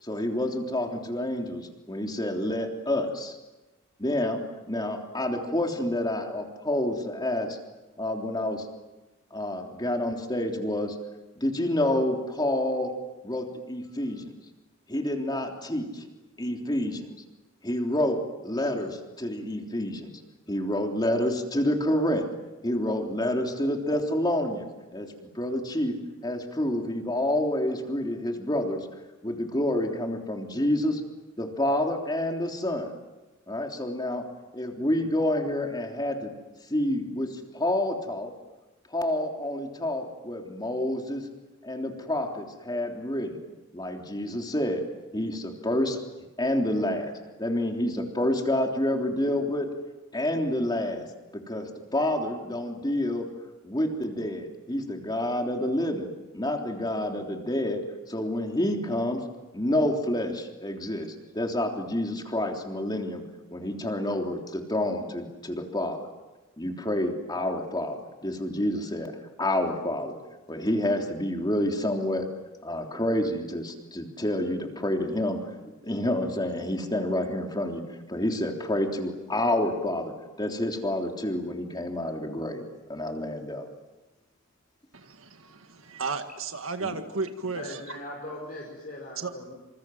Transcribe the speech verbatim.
So he wasn't talking to angels when he said, let us. Then, now, I, the question that I opposed to ask uh, when I was uh, got on stage was, did you know Paul wrote the Ephesians? He did not teach Ephesians. He wrote letters to the Ephesians. He wrote letters to the Corinth. He wrote letters to the Thessalonians. As Brother Chief has proved, he always greeted his brothers with the glory coming from Jesus, the Father, and the Son. All right, so now, if we go in here and had to see which Paul taught, Paul only taught what Moses and the prophets had written. Like Jesus said, he's the first and the last. That means he's the first God you ever deal with and the last, because the Father don't deal with the dead. He's the God of the living, not the God of the dead. So when he comes, no flesh exists. That's after Jesus Christ's millennium, when he turned over the throne to, to the Father. You pray, our Father. This is what Jesus said, our Father. But he has to be really somewhat uh, crazy to, to tell you to pray to him. You know what I'm saying? And he's standing right here in front of you. But he said, pray to our Father. That's his Father too when he came out of the grave. And I land up. I, so I got a quick question. So,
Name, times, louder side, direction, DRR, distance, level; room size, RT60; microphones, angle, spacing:
voice 1, 0.0-3.4 4.0-4.4 4.7-7.6 8.0-8.7 9.3-11.0 11.4-12.9 13.2-14.4 14.9-16.1 16.4-17.1 17.6-20.1 20.5-22.3 22.6-25.1 25.3-25.9 26.2-28.9 29.2-31.0 31.4-32.9 33.5-34.2 34.5-36.3 36.7-38.3 38.9-41.2 41.6-43.4 43.7-44.8 45.1-49.7 50.1-51.1 51.3-53.3 53.6-57.8 58.1-59.2 59.5-63.2 63.5-66.0 66.6-69.1 69.4-70.1 70.5-72.3 72.6-75.4 75.8-77.8 78.1-80.1 80.4-82.6 82.9-83.7, left 1 dB, 20° left, 2 dB, 3.4 m, -28 dB
voice 2, 84.9-87.8 89.2-89.3, right 4 dB, 80° right, 6 dB, 1.9 m, -34 dB
voice 3, 87.5-89.5, left 1 dB, 45° left, -1 dB, 5.5 m, -40 dB
27.5 x 27.5 x 7.8 m, 1.1 s
head